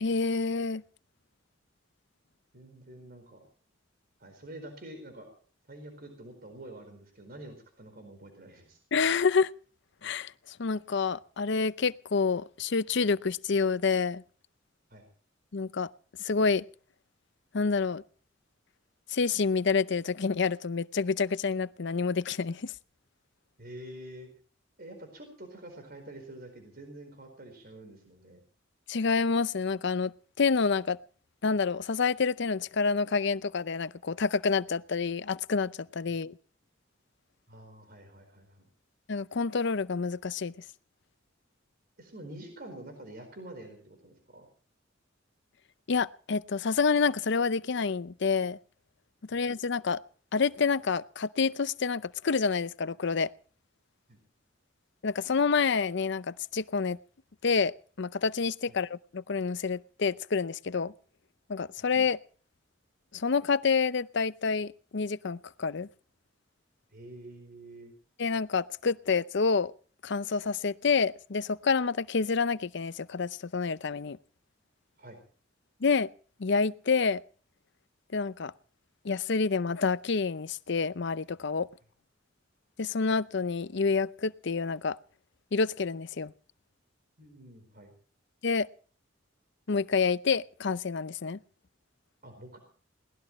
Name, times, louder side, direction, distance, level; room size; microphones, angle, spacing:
voice 1, 0.0-0.8 8.9-9.5 10.0-14.2 15.5-15.9 16.2-16.6 17.5-18.0 19.1-22.7 28.9-30.1 30.4-31.0 31.4-36.3 39.1-40.5 45.9-48.6 49.2-50.0 50.3-53.3 55.0-57.0 57.4-60.9 61.5-62.2 63.1-65.9 68.2-69.7 70.0-74.2 75.8-76.1 76.4-77.2 78.1-78.5 79.0-81.7 82.8-85.0 85.5-86.3 88.4-88.7 89.7-91.4, left 5 dB, 65° left, 0.6 m, -28 dB
voice 2, 2.5-3.4 4.2-5.3 5.7-8.8 14.9-15.0 23.6-24.3 24.8-28.4 37.5-38.7 42.0-44.5 49.3-49.4 54.1-54.2 61.8-61.9 66.9-67.9 75.0-75.2 87.2-87.9 92.2-92.6, right 1 dB, 55° right, 4.5 m, -47 dB
21.5 x 19.0 x 3.2 m
head